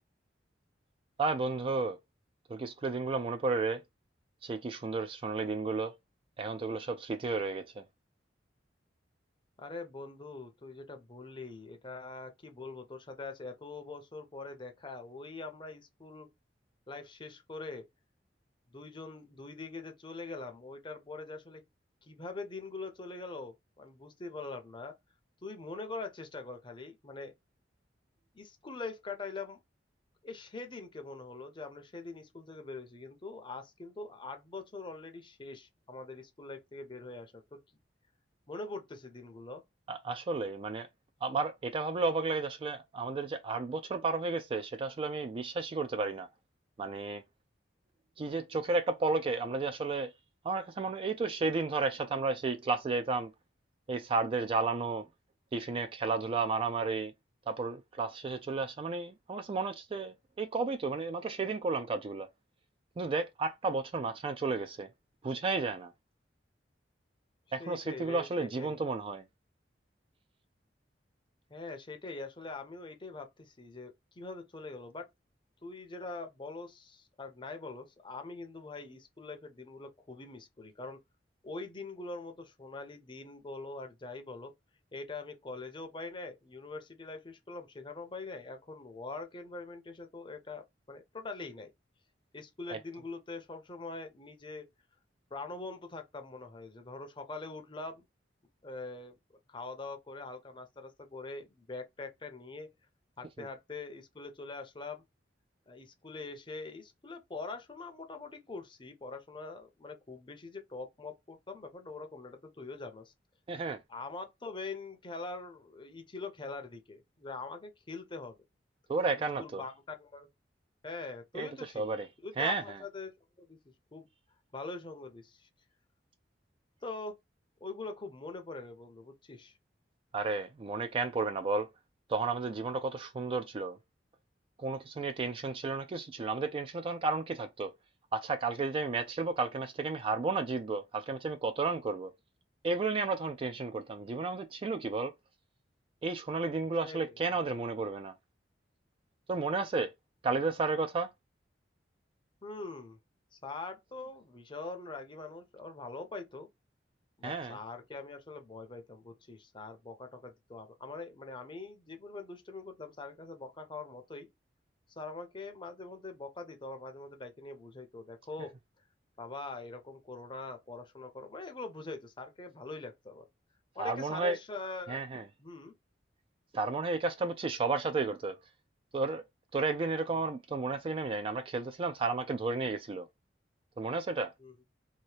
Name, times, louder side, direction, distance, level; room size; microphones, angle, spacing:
voice 1, 1.2-2.0 2.5-3.8 4.4-5.9 6.4-7.8 39.9-40.9 41.2-46.3 46.8-47.2 48.2-50.1 50.4-53.3 53.9-55.1 55.5-57.1 57.5-62.3 63.0-64.9 65.2-65.9 67.5-69.2 92.7-92.8 113.5-113.8 118.9-119.6 121.3-121.5 121.8-122.1 122.4-122.6 130.1-131.7 132.1-133.8 134.6-137.7 138.1-142.1 142.6-145.1 146.0-148.1 149.3-149.9 150.2-151.1 157.2-157.6 173.8-174.4 174.9-175.2 176.5-178.4 178.9-179.2 179.5-183.1 183.8-184.3, right 3 dB, 30° right, 0.3 m, -32 dB
voice 2, 9.6-16.3 16.9-17.8 18.7-21.6 22.0-24.9 25.4-27.3 28.3-29.6 30.2-37.6 38.5-39.6 67.6-68.8 71.5-75.1 75.6-81.0 81.4-84.5 84.9-91.7 92.3-94.7 95.3-98.0 98.6-99.2 99.5-102.7 103.2-105.0 105.7-113.1 113.9-118.4 119.4-120.3 120.8-123.1 123.4-123.6 123.9-124.1 124.5-125.5 126.8-127.2 127.6-129.5 146.8-147.2 152.4-153.0 153.3-156.5 157.2-164.3 165.0-168.5 169.2-173.2 173.7-175.0 175.4-175.7 180.0-180.2 184.4-184.5, left 3 dB, 25° left, 0.6 m, -43 dB
2.8 x 2.6 x 3.2 m
head